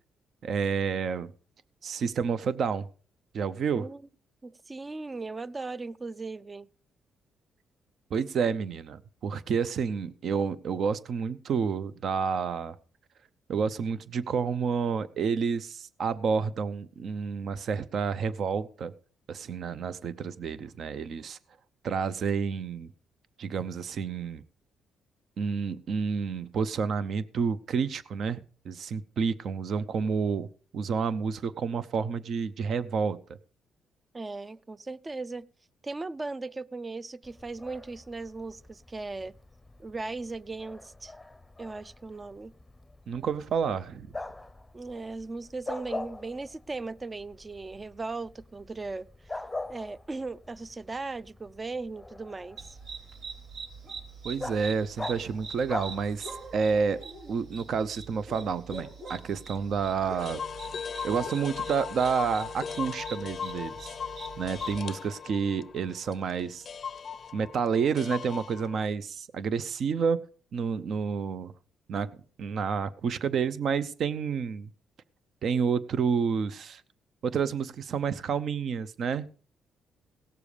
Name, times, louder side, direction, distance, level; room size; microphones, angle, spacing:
voice 1, 0.4-1.3 1.8-2.9 3.3-3.8 8.1-12.8 13.5-18.9 19.3-21.4 21.8-22.9 23.4-24.4 25.4-30.5 30.7-33.2 43.1-44.1 54.2-57.0 57.3-60.4 61.0-63.9 64.4-66.7 67.3-70.2 70.5-71.5 71.9-72.1 72.4-74.7 75.4-76.8 77.2-79.3, right 6 dB, 60° right, 0.7 m, -29 dB
voice 2, 3.7-4.0 4.4-6.7 34.1-35.5 35.8-39.3 39.8-41.1 41.6-42.5 44.7-49.1 49.7-52.8, right 3 dB, 25° right, 0.4 m, -38 dB
Bark, 37.2-56.6, left 2 dB, 10° left, 0.7 m, -43 dB
sound 1, 52.6-64.8, right 4 dB, 80° right, 3.1 m, -44 dB
sound 2, 60.2-68.9, left 6 dB, 45° left, 0.5 m, -38 dB
18.0 x 6.9 x 5.0 m
cardioid pair, 90°, 0 cm